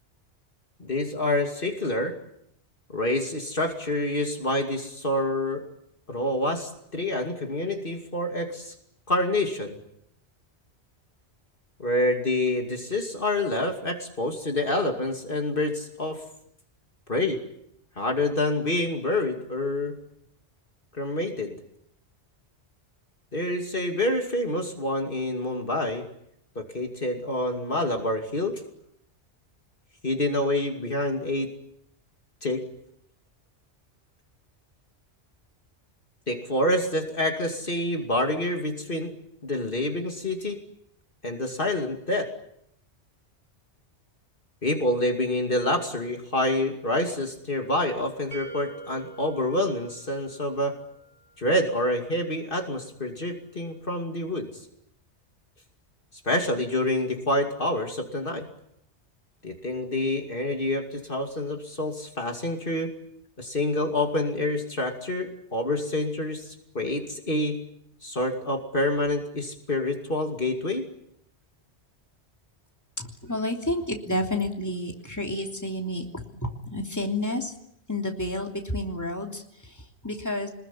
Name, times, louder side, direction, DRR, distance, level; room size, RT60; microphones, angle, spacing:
voice 1, 0.8-2.1 2.9-5.6 6.1-8.7 9.1-9.8 11.8-16.2 17.1-17.4 18.0-20.0 20.9-21.6 23.3-26.0 26.5-28.6 30.0-31.5 32.4-32.6 36.3-39.1 39.4-40.6 41.2-42.3 44.6-50.8 51.4-54.5 56.2-58.5 59.4-62.9 63.4-67.6 68.0-70.8, left 1 dB, 50° left, 3 dB, 2.8 m, -27 dB
sound 1, 48.3-51.2, right 3 dB, 80° left, 6.1 m, -45 dB
voice 2, 73.0-77.5 77.9-80.5, left 1 dB, 15° left, 2 dB, 3.3 m, -30 dB
27.0 x 20.5 x 10.0 m, 0.77 s
omnidirectional pair, 1.2 m